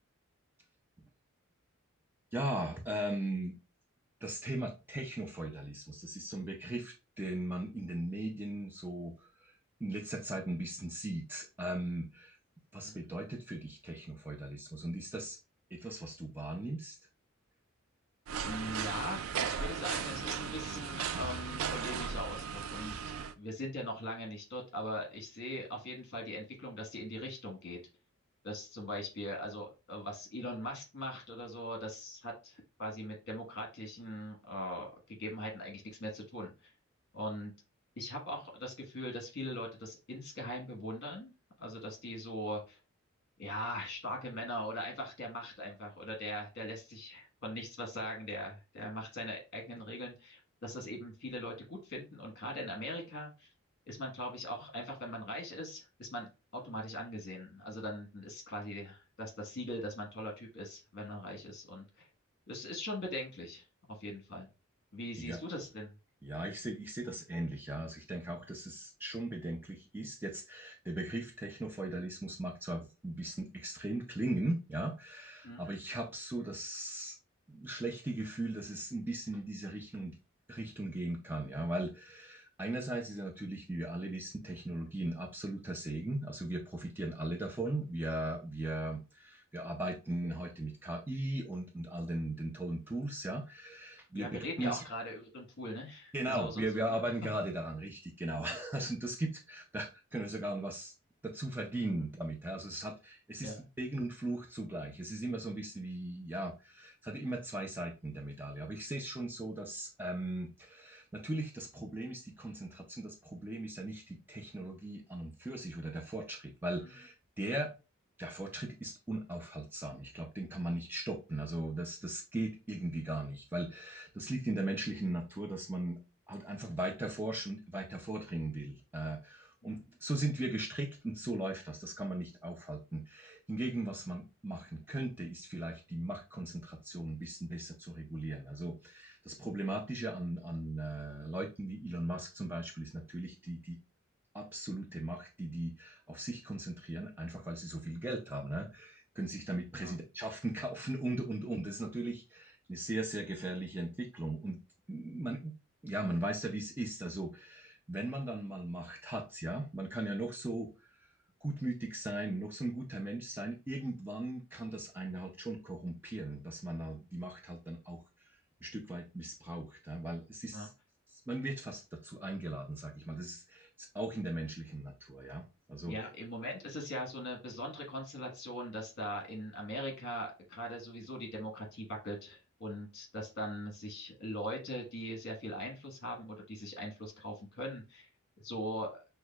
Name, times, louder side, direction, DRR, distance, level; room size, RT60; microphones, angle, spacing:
voice 1, 2.3-3.6 4.2-12.4 12.7-15.4 15.7-17.0 65.2-65.5 66.2-77.2 77.5-80.2 80.5-94.8 96.1-100.9 101.2-117.7 118.2-126.0 126.3-143.8 144.3-154.6 154.9-155.5 155.8-160.7 161.0-161.1 161.4-168.3 168.6-170.7 171.1-175.9, right 1 dB, 10° right, 2 dB, 0.4 m, -38 dB
sound 1, 18.3-23.3, right 7 dB, 85° right, 0.4 m, -36 dB
voice 2, 18.4-27.8 28.4-36.7 37.1-37.5 38.0-41.3 41.6-42.8 43.4-53.5 53.9-62.1 62.5-63.6 64.0-64.5 64.9-65.9 75.4-75.6 94.1-97.0 103.4-103.7 129.6-129.8 149.8-150.0 170.5-170.7 175.9-188.1 188.4-189.0, equal, 55° left, 2 dB, 1.3 m, -41 dB
6.1 x 2.2 x 2.3 m, 0.29 s
head